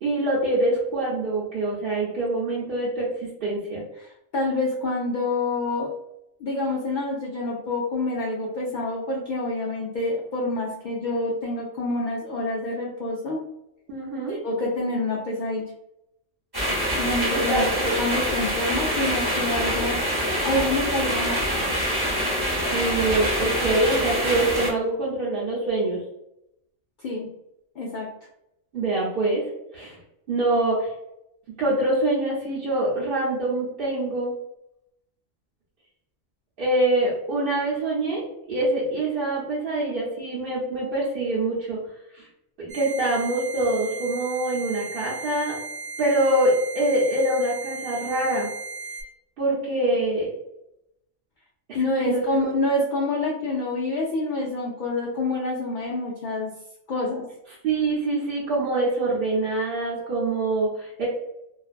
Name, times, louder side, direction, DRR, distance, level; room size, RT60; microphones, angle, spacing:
voice 1, 0.0-3.8 13.9-14.4 17.3-17.6 22.7-26.0 28.7-29.4 29.7-30.0 30.3-30.9 31.6-34.3 36.6-38.2 38.5-41.8 42.1-42.3 42.7-45.6 46.0-48.5 49.4-50.3 52.0-52.3 57.6-61.1, right 2 dB, 50° right, -7 dB, 0.8 m, -24 dB
voice 2, 4.0-5.9 6.4-13.4 14.3-15.6 16.9-20.0 20.4-21.5 27.0-27.3 27.8-28.1 51.7-56.5 56.9-57.2, left 2 dB, 80° left, -3 dB, 0.4 m, -27 dB
sound 1, 16.5-24.7, equal, 20° right, 0.7 m, -25 dB
sound 2, 42.7-49.0, right 4 dB, 85° right, 1.1 m, -36 dB
2.5 x 2.3 x 2.4 m, 0.83 s
omnidirectional pair, 1.4 m